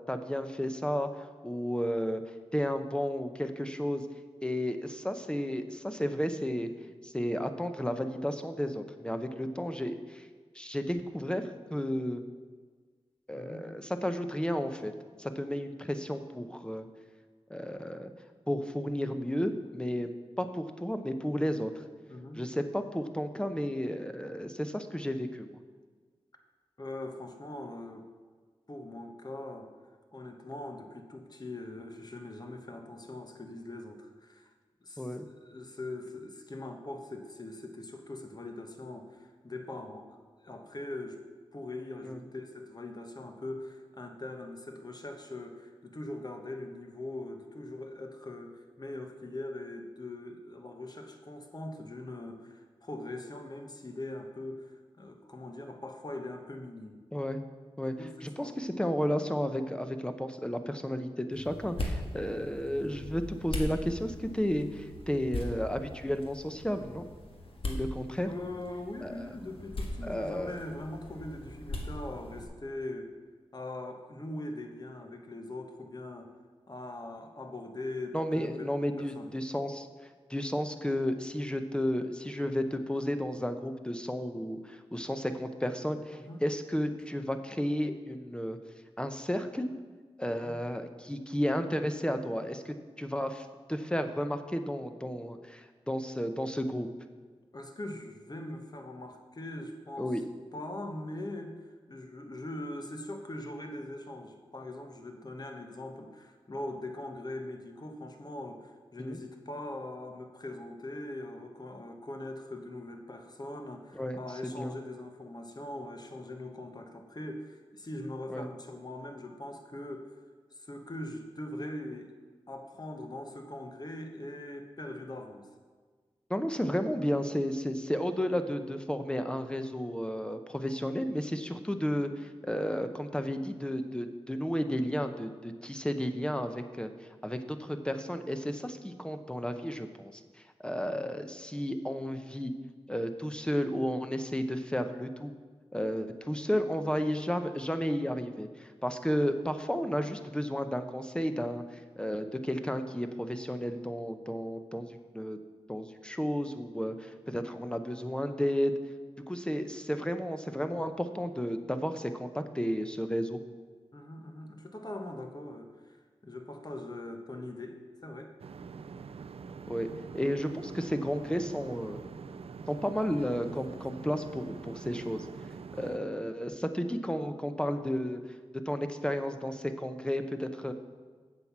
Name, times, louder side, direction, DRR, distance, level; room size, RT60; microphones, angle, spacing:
voice 1, 0.1-1.1 1.4-2.2 2.5-4.1 4.4-6.7 7.0-10.3 10.5-12.2 13.3-14.9 15.2-16.9 17.5-18.1 18.5-21.8 22.4-25.5 35.0-35.2 42.0-42.2 57.1-57.4 57.8-57.9 58.2-67.1 67.6-68.3 69.0-69.3 70.0-70.6 78.1-79.9 80.3-88.6 89.0-89.7 90.2-96.9 100.0-100.2 109.0-109.2 113.9-114.2 114.6-114.8 118.3-118.5 126.3-140.2 140.6-142.5 142.9-145.3 145.7-154.9 155.1-155.4 155.7-158.7 159.3-163.4 169.7-169.9 170.1-172.0 172.7-175.3 175.7-178.2 178.5-180.7, equal, 10° left, 7 dB, 0.7 m, -33 dB
voice 2, 13.3-13.7 22.1-22.4 26.8-28.1 28.7-29.7 30.1-34.5 34.8-40.1 40.4-41.2 41.5-57.0 58.0-58.6 68.2-73.1 73.5-76.3 76.7-79.3 86.1-86.4 90.3-90.6 97.5-100.1 100.5-101.5 101.9-120.1 120.6-122.1 122.5-125.5 163.9-168.3, left 1 dB, 40° left, 5 dB, 1.1 m, -41 dB
sound 1, 61.3-72.4, left 1 dB, 65° left, 1.4 m, -40 dB
sound 2, 168.4-176.0, right 5 dB, 70° right, 0.4 m, -45 dB
7.7 x 7.4 x 6.0 m, 1.5 s
wide cardioid pair, 65°, 10 cm